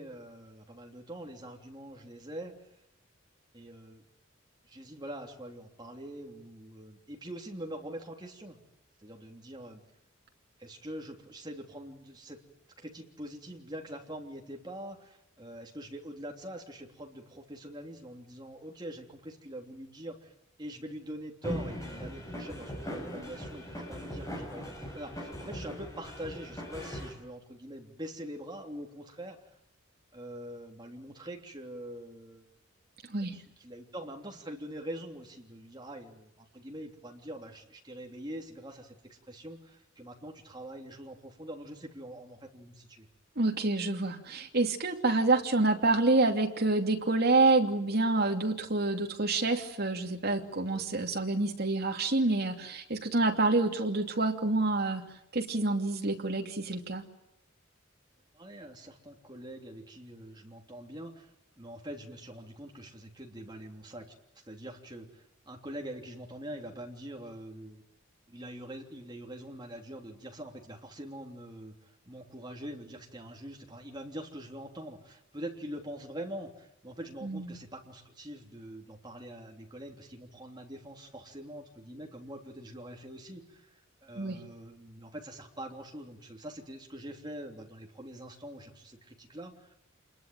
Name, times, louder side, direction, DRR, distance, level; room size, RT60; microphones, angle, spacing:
voice 1, 0.0-2.6 3.5-4.0 4.6-8.6 9.0-9.8 10.6-12.4 12.8-29.4 30.1-32.5 33.3-43.1 58.3-61.3 61.6-64.1 64.4-67.8 68.3-89.7, right 1 dB, 20° right, 1 dB, 3.2 m, -44 dB
sound 1, 21.4-27.1, equal, 15° left, 7.3 m, -40 dB
voice 2, 43.4-55.1 55.3-57.0 77.2-77.6 84.2-84.4, right 2 dB, 50° right, 2 dB, 2.7 m, -27 dB
27.5 x 21.0 x 9.3 m, 0.83 s
head